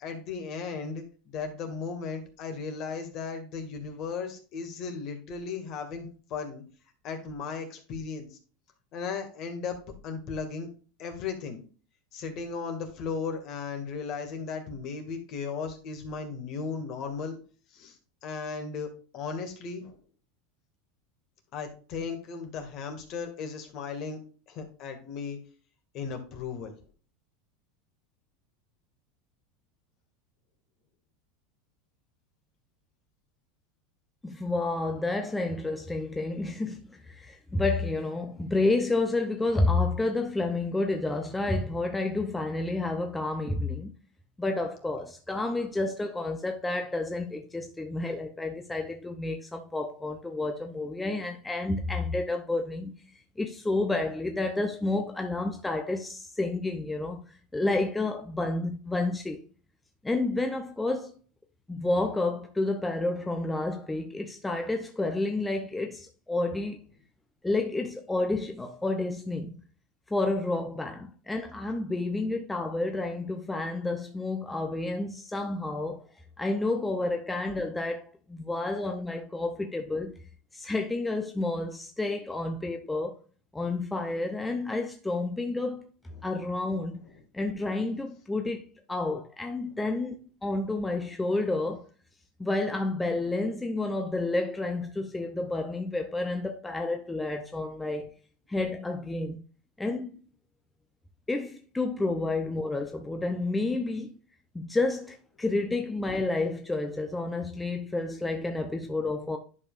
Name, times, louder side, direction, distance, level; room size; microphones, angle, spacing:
voice 1, 0.0-6.6 7.0-8.4 8.9-9.8 10.0-10.7 11.0-11.6 12.1-17.4 17.7-20.0 21.5-24.2 24.5-25.4 25.9-26.7 86.2-86.3 87.1-87.2, left 5 dB, 50° left, 2.1 m, -36 dB
voice 2, 34.2-43.9 44.4-52.9 53.4-57.2 57.5-59.4 60.0-61.1 61.7-66.8 67.4-69.6 70.1-76.0 76.4-80.1 80.5-83.2 83.5-85.9 86.2-87.0 87.3-88.6 88.9-90.2 90.4-91.9 92.4-98.1 98.5-99.4 99.8-100.1 101.3-104.2 104.5-109.4, left 2 dB, 10° left, 0.8 m, -30 dB
11.0 x 5.3 x 2.5 m
supercardioid pair, 115°, 0 cm